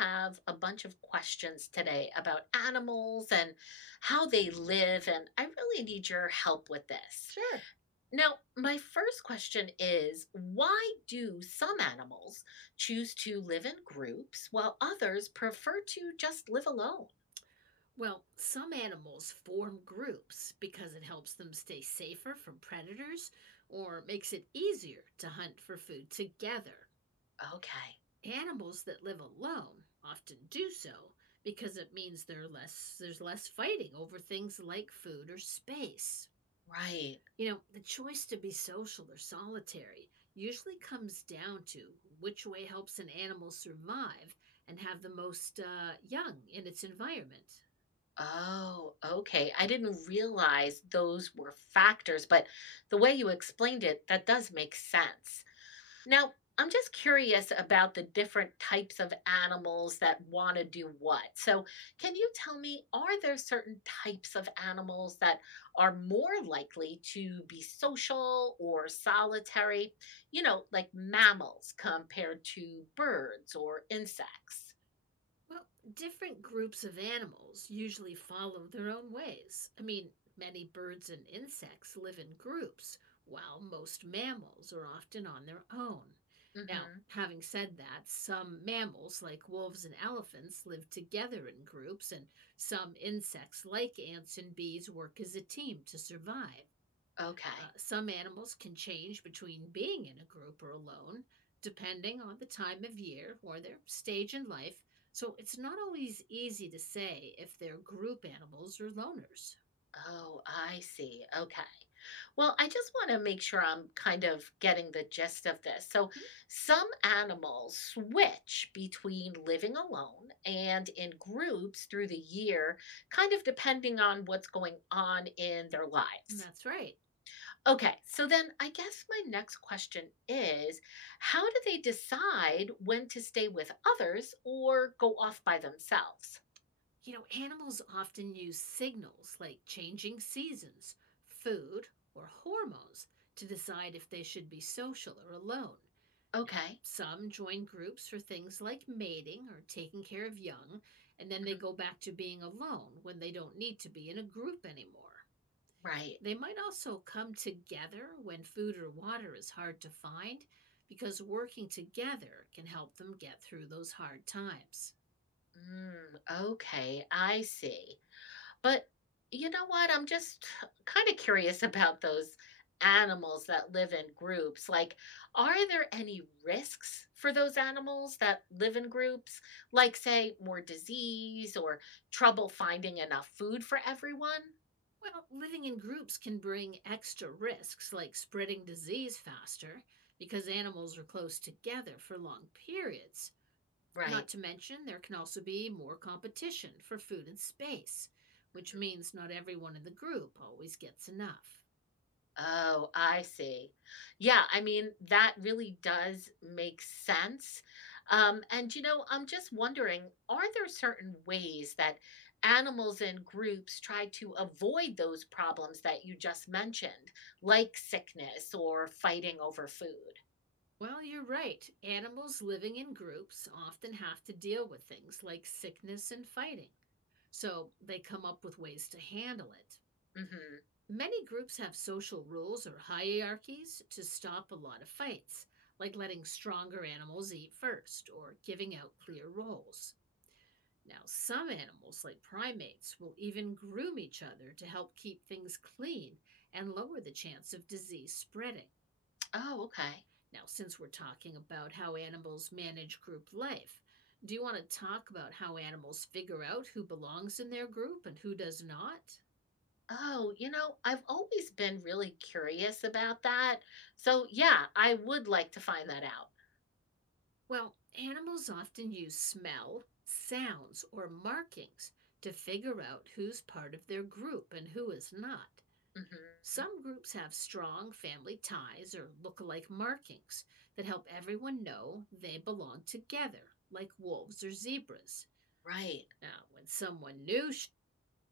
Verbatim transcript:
have a bunch of questions today about animals and how they live, and I really need your help with this. Sure. Now, my first question is, why do some animals choose to live in groups while others prefer to just live alone? Well, some animals form groups because it helps them stay safer from predators or makes it easier to hunt for food together. Okay. Animals that live alone often do so because it means there less, there's less fighting over things like food or space. Right. You know, the choice to be social or solitary usually comes down to which way helps an animal survive and have the most uh, young in its environment. Oh, okay. I didn't realize those were factors, but the way you explained it, that does make sense. Now, I'm just curious about the different types of animals that want to do what. So, can you tell me, are there certain types of animals that are more likely to be social or solitary? You know, like mammals compared to birds or insects. Well, different groups of animals usually follow their own ways. I mean, many birds and insects live in groups, while most mammals are often on their own. Now, Mm-hmm. having said that, some mammals, like wolves and elephants, live together in groups, and some insects, like ants and bees, work as a team to survive. Uh, Okay. some animals can change between being in a group or alone, depending on the time of year or their stage in life, so it's not always easy to say if they're group animals or loners. Oh, I see. Okay. Well, I just want to make sure I'm kind of getting the gist of this. So, some animals switch between living alone and in groups through the year, kind of depending on what's going on in their lives. That's right. Okay. So, then I guess my next question is, how do they decide when to stay with others or go off by themselves? You know, animals often use signals like changing seasons, food, or hormones to decide if they should be social or alone. Now, Okay. some join groups for things like mating or taking care of young, and then they Mhm. go back to being alone when they don't need to be in a group anymore. Right. They might also come together when food or water is hard to find because working together can help them get through those hard times. Mm, okay, I see. But you know what? I'm just kind of curious about those animals that live in groups. Like, are there any risks for those animals that live in groups? Like, say, more disease or trouble finding enough food for everyone? Well, living in groups can bring extra risks like spreading disease faster because animals are close together for long periods. Not Right. to mention, there can also be more competition for food and space, which means not everyone in the group always gets enough. Oh, I see. Yeah, I mean, that really does make sense. Um, and, you know, I'm just wondering, are there certain ways that animals and groups try to avoid those problems that you just mentioned, like sickness or fighting over food? Well, you're right. Animals living in groups often have to deal with things like sickness and fighting. So they come up with ways to handle it. Hmm. Many groups have social rules or hierarchies to stop a lot of fights, like letting stronger animals eat first or giving out clear roles. Now, some animals, like primates, will even groom each other to help keep things clean and lower the chance of disease spreading. Oh, okay. Now, since we're talking about how animals manage group life, do you want to talk about how animals figure out who belongs in their group and who does not? Oh, you know, I've always been really curious about that. So, yeah, I would like to find that out. Well, animals often use smell, sounds, or markings to figure out who's part of their group and who is not. Hmm. Some groups have strong family ties or look-alike markings that help everyone know they belong together, like wolves or zebras. Right. Now, when someone new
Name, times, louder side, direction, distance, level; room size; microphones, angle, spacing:
voice 1, 0.0-7.3 8.1-17.1 27.4-27.9 36.7-37.2 48.2-56.3 56.6-74.6 86.5-87.0 97.2-97.7 109.9-126.2 127.3-136.4 146.3-146.8 155.8-156.2 165.6-168.8 169.3-184.5 194.0-194.2 202.4-220.1 230.2-230.6 249.3-250.0 259.9-266.2 276.0-276.3 285.7-286.0, left 5 dB, 60° left, 0.5 m, -34 dB
voice 2, 7.3-7.6 18.0-26.9 28.2-31.1 31.4-36.3 37.4-40.0 40.4-47.6 75.5-80.1 80.4-96.7 97.6-101.2 101.6-104.8 105.1-109.6 116.2-116.3 126.3-126.9 137.0-140.9 141.3-141.9 142.1-143.0 143.4-145.8 146.4-146.6 146.8-155.2 156.2-164.9 185.0-193.3 194.0-201.6 220.8-226.7 227.3-229.6 230.9-239.9 240.8-248.7 250.3-259.2 267.5-271.9 272.2-275.5 276.4-285.2 286.2-287.7, right 4 dB, 45° right, 0.6 m, -43 dB
3.3 x 2.8 x 2.7 m
head